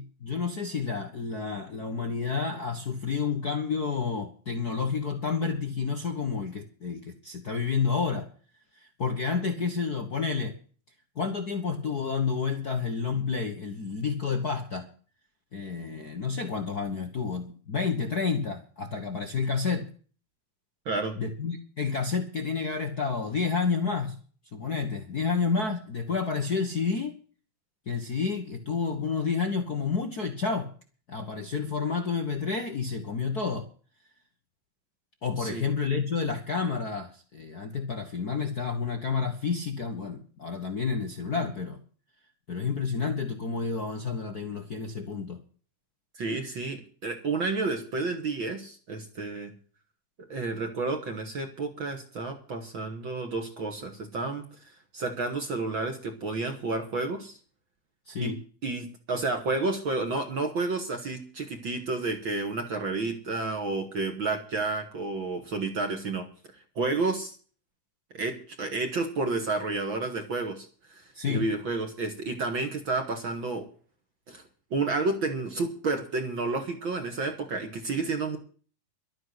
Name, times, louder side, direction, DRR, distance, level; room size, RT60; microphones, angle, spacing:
voice 1, 0.0-8.3 8.7-10.5 11.1-14.9 15.5-19.9 21.1-24.2 24.5-27.1 27.9-30.7 31.1-33.7 35.2-41.8 42.5-45.4 58.1-58.4 71.1-71.5, left 5 dB, 70° left, 5 dB, 0.9 m, -30 dB
voice 2, 20.9-21.2 35.4-35.6 46.2-49.5 50.3-54.4 54.9-57.3 58.2-58.3 58.6-66.3 66.8-67.4 68.1-73.7 74.3-74.4 74.7-78.4, right 3 dB, 45° right, 5 dB, 1.9 m, -31 dB
12.0 x 9.6 x 8.0 m, 0.41 s
omnidirectional pair, 3.9 m